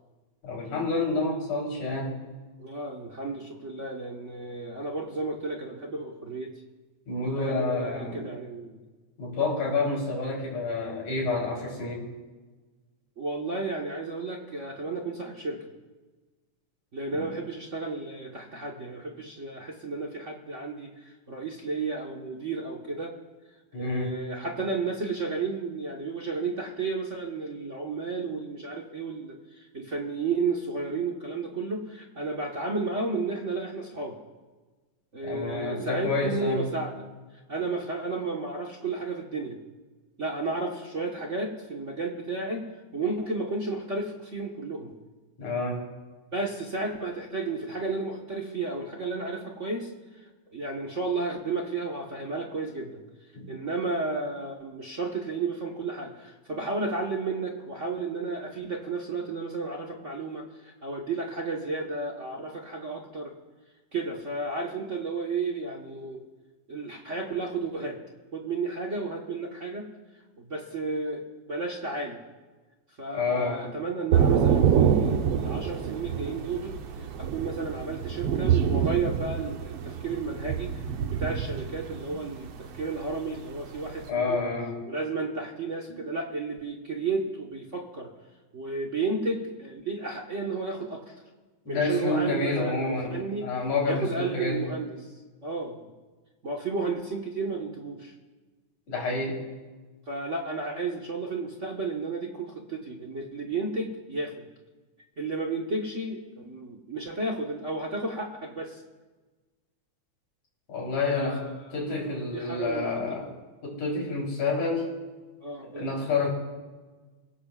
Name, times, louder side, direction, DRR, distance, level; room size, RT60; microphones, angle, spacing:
voice 1, 0.4-2.2 7.1-8.3 9.2-12.1 17.1-17.3 23.7-24.2 35.2-36.6 45.4-45.8 53.3-53.5 73.1-73.7 84.1-84.8 91.7-94.7 98.9-99.4 110.7-111.4 111.7-113.3 113.6-114.9 115.7-116.3, left 3 dB, 75° left, -3 dB, 5.2 m, -29 dB
voice 2, 2.6-6.6 7.3-8.8 13.2-15.6 16.9-23.1 23.8-34.2 35.1-37.1 37.5-39.6 40.2-44.9 46.3-53.0 53.5-63.4 63.9-66.2 66.7-68.0 68.3-69.9 70.4-72.2 73.0-80.8 81.1-84.4 84.9-88.1 88.5-91.1 91.7-93.5 93.9-95.0 95.4-95.9 96.4-98.1 100.1-104.5 105.2-108.8 111.1-112.9 113.2-113.3 115.4-115.9, right 3 dB, 50° right, 0 dB, 0.9 m, -33 dB
Thunder / Rain, 74.1-84.1, right 8 dB, 65° right, 1.5 m, -26 dB
26.5 x 16.5 x 2.4 m, 1.3 s
omnidirectional pair, 3.4 m